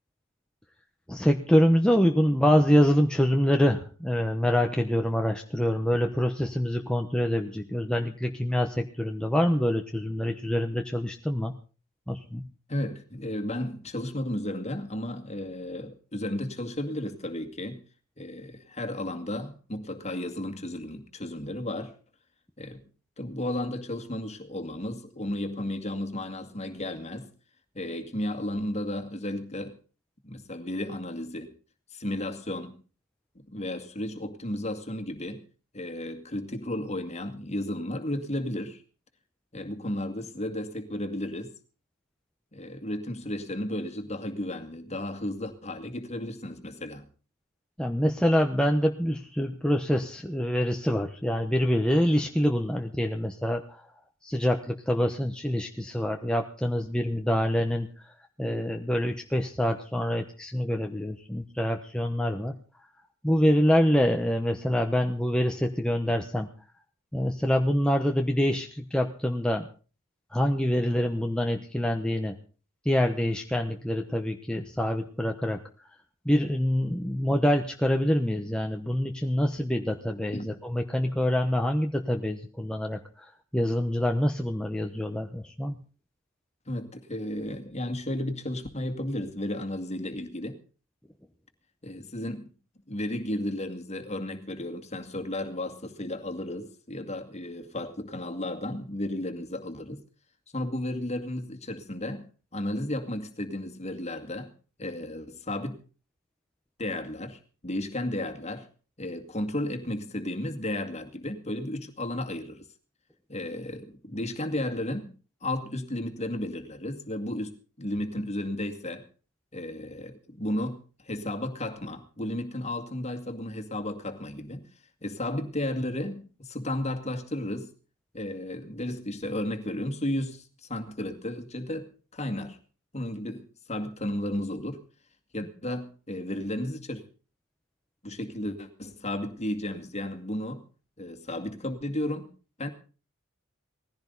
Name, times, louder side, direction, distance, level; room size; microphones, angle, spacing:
voice 1, 1.1-11.5 12.1-12.5 47.8-53.9 54.2-62.5 63.2-66.5 67.1-69.7 70.3-72.4 72.8-75.6 76.2-85.7, equal, 5° left, 1.0 m, -26 dB
voice 2, 12.7-17.8 18.2-21.9 22.6-22.8 23.2-27.3 27.7-29.8 30.2-31.5 31.9-32.8 33.4-35.4 35.7-38.8 39.5-41.5 42.5-47.0 80.3-80.5 86.7-90.6 91.8-92.5 92.9-100.0 100.5-102.2 102.5-104.5 104.8-105.8 106.8-108.7 109.0-112.7 113.3-115.1 115.4-119.1 119.5-124.6 125.0-127.7 128.1-132.6 132.9-134.8 135.3-137.0 138.0-140.6 141.0-142.3 142.6-142.7, left 1 dB, 30° left, 2.2 m, -33 dB
19.5 x 15.5 x 4.1 m
head